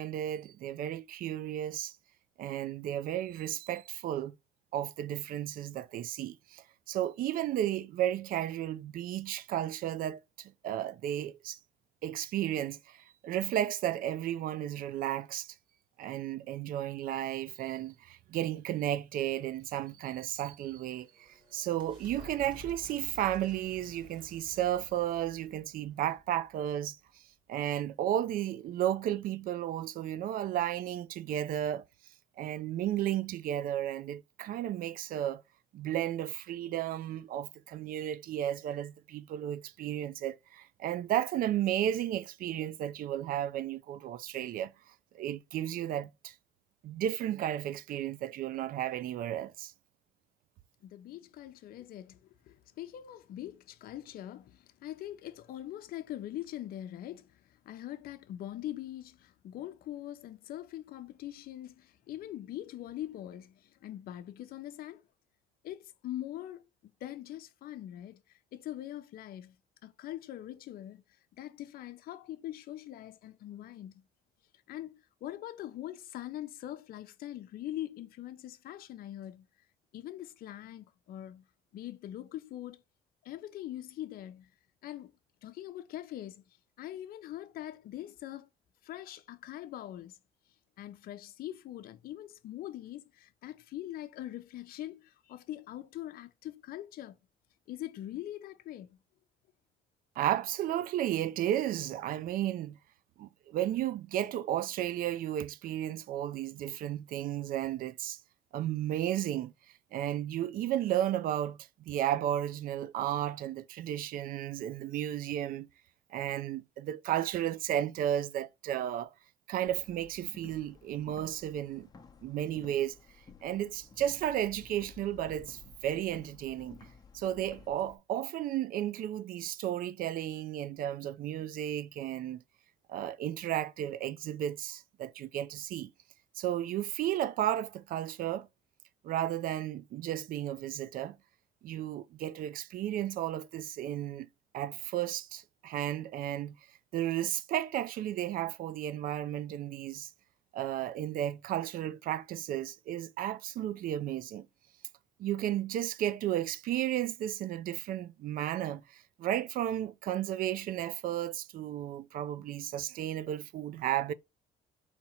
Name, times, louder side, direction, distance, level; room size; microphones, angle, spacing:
voice 1, 0.0-2.0 2.4-4.4 4.7-11.6 12.0-15.5 16.0-27.0 27.5-31.8 32.4-35.4 35.7-44.7 45.1-46.3 46.8-49.7 100.2-102.8 103.2-108.2 108.5-109.5 109.9-115.7 116.1-119.1 119.5-121.9 122.2-123.0 123.4-126.8 127.1-132.4 132.9-135.9 136.3-138.5 139.0-141.2 141.6-144.3 144.5-146.6 146.9-150.1 150.5-154.5 155.2-164.1, right 12 dB, 55° right, 0.4 m, -33 dB
sound 1, 20.7-27.1, equal, 30° right, 1.4 m, -53 dB
voice 2, 50.8-65.0 65.6-71.0 71.3-74.0 74.7-79.5 79.9-81.5 81.7-82.8 83.2-84.5 84.8-85.1 85.4-88.5 88.8-90.2 90.8-97.2 97.7-99.0, left 13 dB, 60° left, 0.5 m, -43 dB
footsteps echo hall, 119.6-128.0, left 5 dB, 20° left, 0.7 m, -54 dB
4.2 x 2.8 x 4.3 m
cardioid pair, 110°, 17 cm